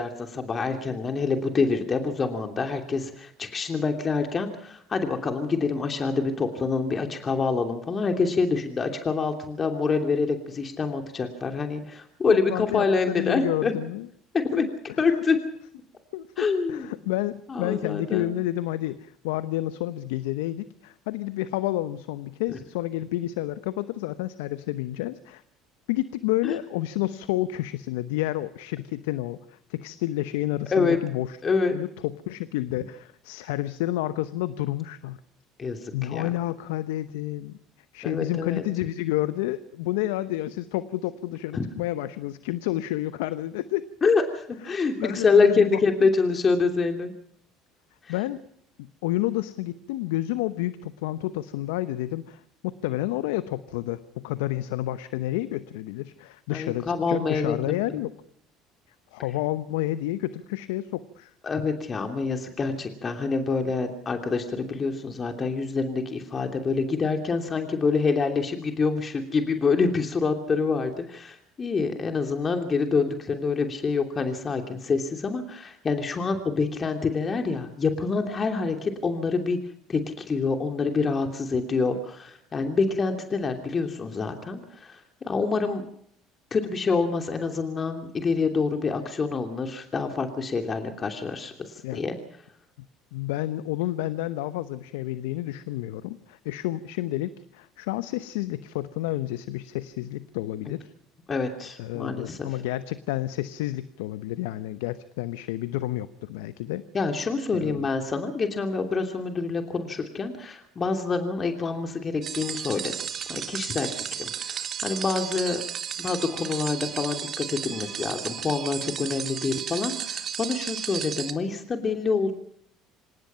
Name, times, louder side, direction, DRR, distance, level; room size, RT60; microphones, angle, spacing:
voice 1, 0.0-13.7 14.5-14.6 15.0-15.4 16.4-16.9 17.5-18.3 22.5-22.6 26.4-26.5 30.7-31.0 31.4-31.7 35.6-36.3 38.0-38.6 41.5-41.6 44.0-47.1 48.0-48.1 56.5-58.0 61.4-79.6 79.9-85.8 86.5-92.2 101.3-102.5 106.9-112.9 113.3-115.6 116.0-122.3, left 4 dB, 35° left, 4 dB, 2.9 m, -26 dB
voice 2, 12.3-14.1 14.5-14.7 15.0-15.1 16.1-25.4 25.9-31.4 31.7-35.2 35.9-37.5 37.9-43.9 44.7-46.1 48.1-48.4 49.0-58.1 59.1-61.3 91.8-92.0 93.1-100.9 101.8-106.8 107.5-107.9, left 15 dB, 75° left, 14 dB, 0.9 m, -30 dB
sound 1, 112.2-121.3, right 8 dB, 45° right, 1.9 m, -33 dB
27.0 x 18.5 x 5.7 m, 0.68 s
hypercardioid pair, 65°, 0 cm